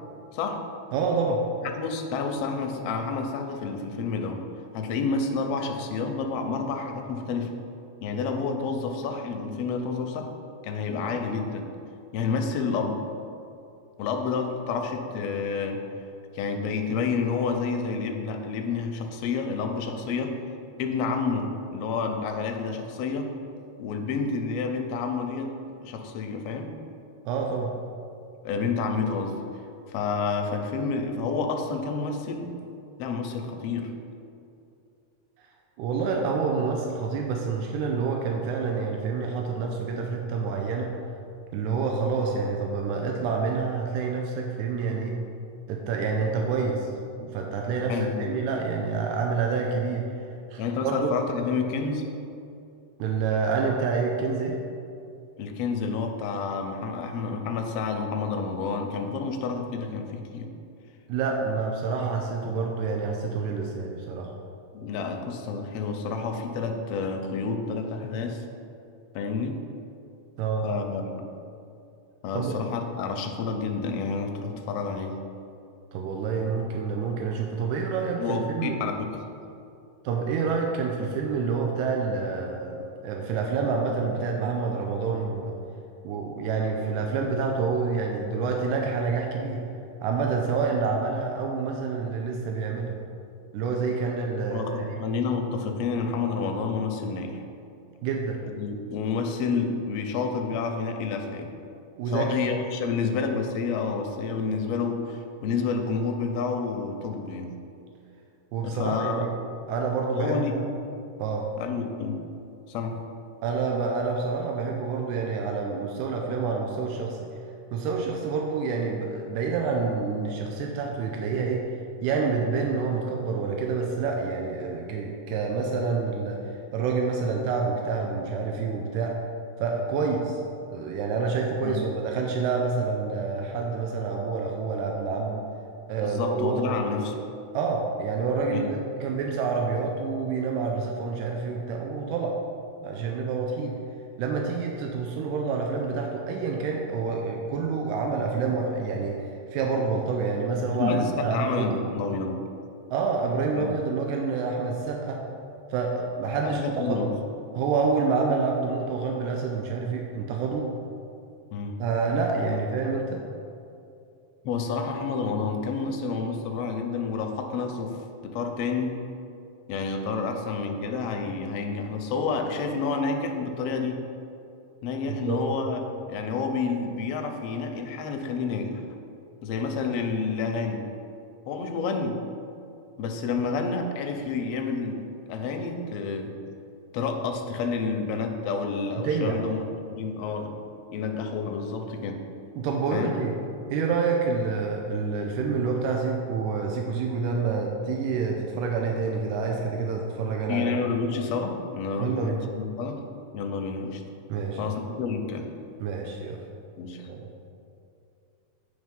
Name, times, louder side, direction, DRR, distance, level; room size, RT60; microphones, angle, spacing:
voice 1, 0.3-0.6 1.7-4.4 4.7-7.6 8.0-10.3 10.6-11.7 12.1-13.0 14.0-15.8 16.3-20.4 20.8-23.3 23.8-25.5 25.8-26.7 28.4-29.4 29.9-32.5 33.0-33.9 47.9-48.3 50.6-52.1 55.4-60.5 64.7-68.4 69.1-69.6 70.6-71.3 72.2-75.2 78.2-79.2 94.5-97.4 98.4-101.5 102.1-107.5 108.6-109.3 110.1-110.6 111.6-112.2 112.7-113.0 131.6-131.8 136.0-137.1 138.5-138.7 150.8-152.4 153.5-153.7 156.4-157.1 161.5-161.8 162.5-162.6 164.4-168.0 168.2-169.0 169.7-174.0 174.8-175.8 176.1-178.8 179.4-180.9 181.5-182.2 183.0-186.3 186.9-190.5 190.9-192.2 192.9-193.1 200.5-203.0 203.3-204.0 204.6-205.5 206.8-207.1, left 5 dB, 80° left, 4 dB, 1.5 m, -29 dB
voice 2, 0.9-1.4 27.3-27.7 35.8-40.9 41.5-45.2 45.7-46.9 47.2-50.1 50.5-51.1 53.0-54.6 61.1-64.3 70.4-70.7 72.3-72.6 75.9-78.8 80.0-85.5 86.0-89.6 90.0-93.0 93.5-95.0 98.0-98.4 102.0-102.3 108.5-109.3 109.7-110.6 111.2-111.5 113.4-117.3 117.7-121.8 122.0-129.2 129.6-130.4 130.7-135.4 135.9-136.8 137.5-142.4 142.8-143.8 144.2-151.9 152.9-155.2 155.7-157.1 157.5-160.7 161.8-163.2 175.1-175.4 189.0-189.4 192.6-193.4 193.7-200.7 202.0-202.4 204.3-204.7 205.8-206.4 207.1-207.3, right 5 dB, 90° right, 1 dB, 2.0 m, -28 dB
9.0 x 3.2 x 5.3 m, 2.6 s
omnidirectional pair, 3.4 m